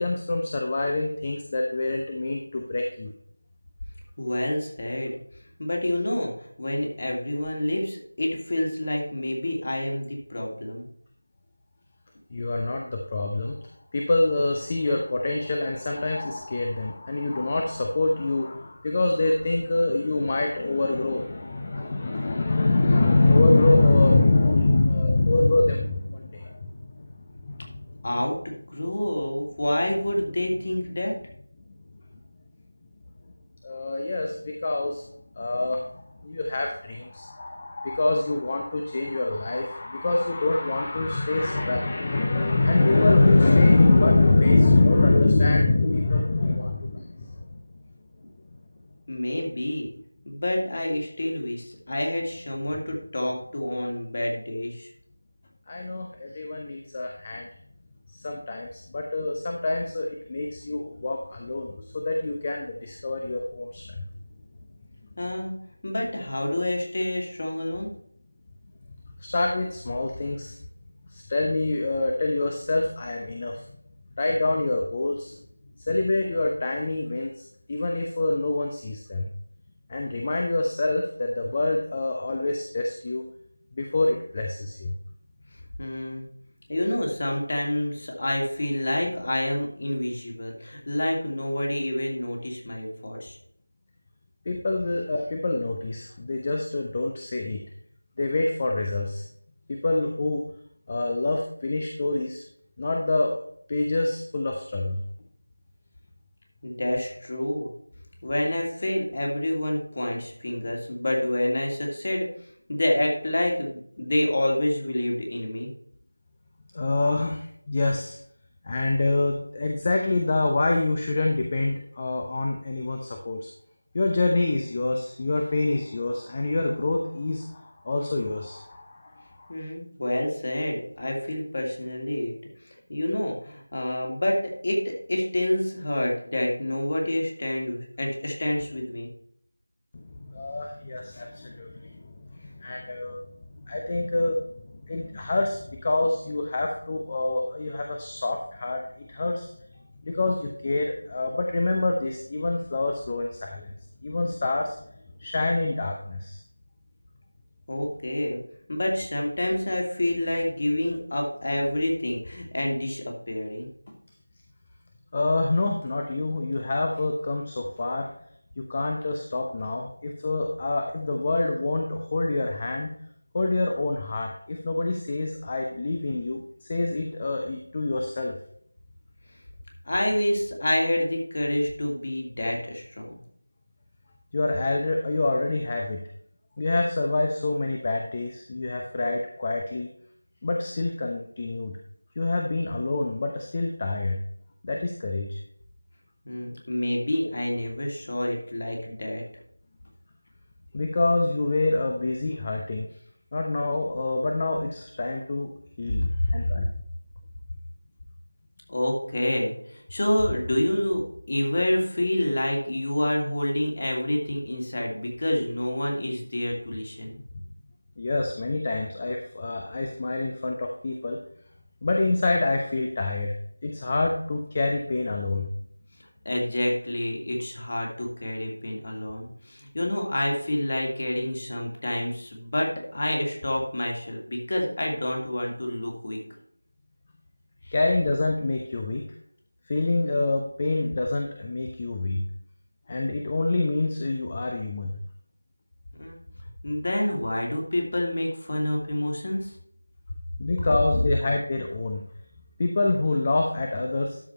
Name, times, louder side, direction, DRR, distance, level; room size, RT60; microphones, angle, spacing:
voice 1, 0.0-3.1 12.3-13.6 13.9-27.1 27.4-28.0 33.6-35.0 35.4-47.6 55.7-57.5 58.1-64.1 69.2-70.6 71.1-73.6 74.2-75.4 75.9-79.3 79.9-83.2 83.8-85.0 94.5-97.6 98.2-99.2 99.7-100.4 100.9-102.4 102.8-103.4 103.7-105.0 116.7-117.4 117.7-118.2 118.6-123.5 123.9-129.6 139.9-142.3 142.5-143.2 143.6-149.5 150.0-153.7 154.0-154.8 155.2-156.4 165.1-168.1 168.7-172.9 173.3-176.4 176.7-178.3 184.3-186.0 186.6-189.9 190.4-191.8 192.2-194.2 194.6-195.4 200.7-202.9 203.3-205.5 205.8-206.0 206.3-206.7 218.0-221.2 221.8-223.3 223.6-225.5 237.7-239.0 239.7-242.2 242.9-244.9 250.4-252.0 252.6-254.2, left 2 dB, 25° left, 2 dB, 0.8 m, -25 dB
voice 2, 4.2-5.2 5.6-10.8 28.0-31.2 49.1-49.9 50.2-54.9 65.2-65.5 65.8-67.9 85.8-86.3 86.7-93.4 106.6-107.7 108.2-112.3 112.7-115.7 129.5-132.3 132.6-139.1 141.1-141.2 157.7-158.4 158.7-163.7 179.8-183.2 196.2-199.2 206.0-206.4 208.7-217.2 226.2-236.2 237.6-237.7 246.0-246.2 246.6-249.5, left 1 dB, 40° left, 0 dB, 2.6 m, -28 dB
12.5 x 5.1 x 4.2 m, 0.63 s
figure-of-eight pair, 170°, 0 cm